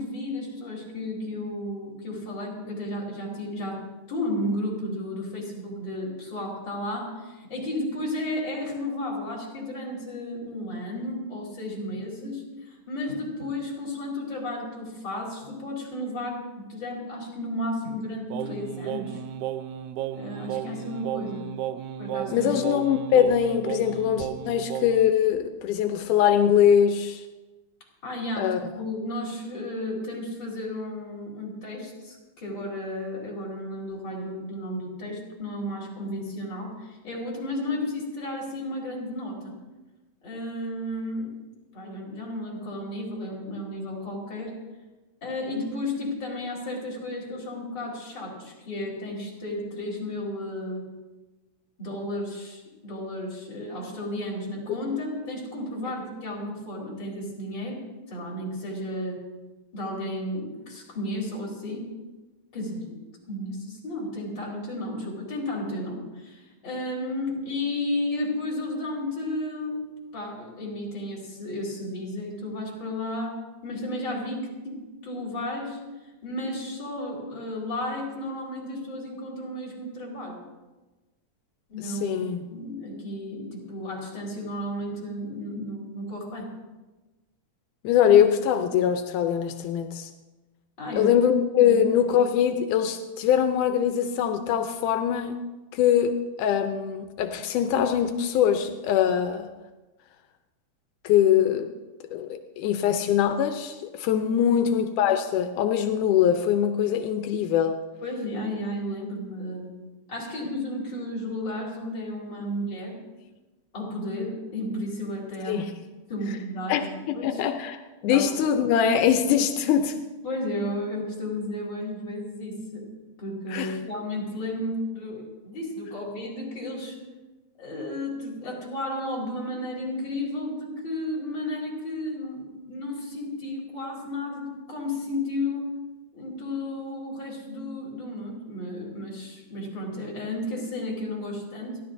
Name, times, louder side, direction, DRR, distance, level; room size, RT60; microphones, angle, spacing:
voice 1, 0.0-3.8 4.1-12.4 12.9-19.2 20.2-21.5 22.0-22.6 28.0-39.5 40.2-41.3 41.7-44.5 45.2-50.8 51.8-57.8 58.1-59.2 59.7-61.9 62.5-62.8 63.3-69.8 70.1-75.8 76.2-80.4 81.7-82.2 82.5-86.5 90.8-91.1 91.6-91.8 104.1-104.3 108.0-109.7 110.1-113.0 113.7-115.7 116.1-117.4 118.1-118.3 120.2-122.9 123.2-127.0 127.6-135.7 136.1-141.8, left 1 dB, 35° left, -3 dB, 4.6 m, -33 dB
Singing, 18.3-25.1, right 11 dB, 80° right, 2.0 m, -34 dB
voice 2, 22.3-27.3 28.4-28.6 81.8-82.4 87.8-90.1 91.0-95.4 95.7-99.5 101.0-101.7 102.1-107.8 115.5-115.6 116.7-116.8 117.2-120.0 123.5-123.7, left 9 dB, 85° left, 6 dB, 2.3 m, -22 dB
29.0 x 12.0 x 2.7 m, 1.2 s
omnidirectional pair, 3.5 m